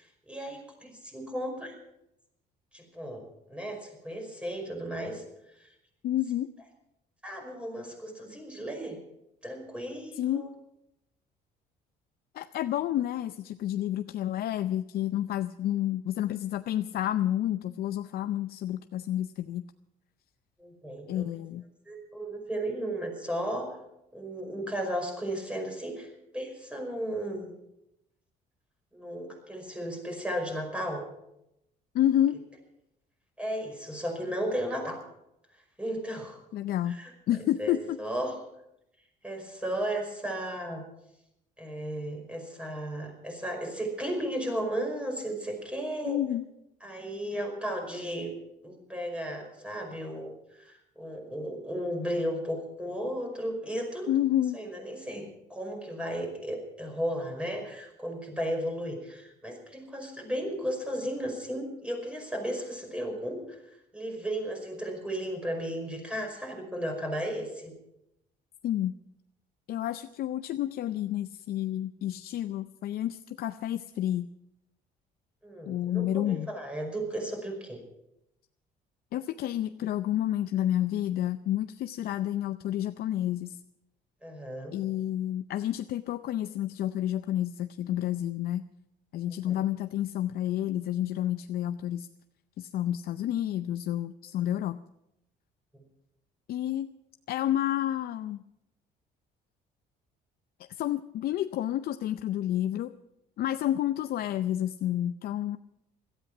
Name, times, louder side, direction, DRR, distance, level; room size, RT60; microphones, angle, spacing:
voice 1, 0.0-1.7 2.7-5.2 5.6-5.7 7.2-9.0 9.4-10.5 20.6-21.3 21.9-23.8 24.1-27.5 28.9-31.1 33.4-35.0 35.8-36.4 36.9-37.1 37.6-37.7 38.0-38.3 39.2-40.8 41.6-46.2 46.8-48.3 48.6-54.1 54.5-63.6 63.9-67.7 75.4-77.8 84.2-84.7 89.5-89.6 95.7-95.8, equal, 5° right, 2 dB, 5.3 m, -35 dB
voice 2, 6.0-6.5 10.2-10.5 12.3-19.7 21.1-21.6 31.9-32.4 36.5-37.0 37.3-38.0 46.0-46.5 54.1-54.6 68.6-68.9 69.7-74.3 75.7-76.5 79.1-83.6 84.7-88.6 89.1-92.1 92.6-94.8 96.5-96.9 97.3-98.4 100.7-102.9 103.4-105.6, left 12 dB, 65° left, 10 dB, 0.6 m, -30 dB
17.0 x 13.5 x 6.0 m, 0.85 s
cardioid pair, 110°, 17 cm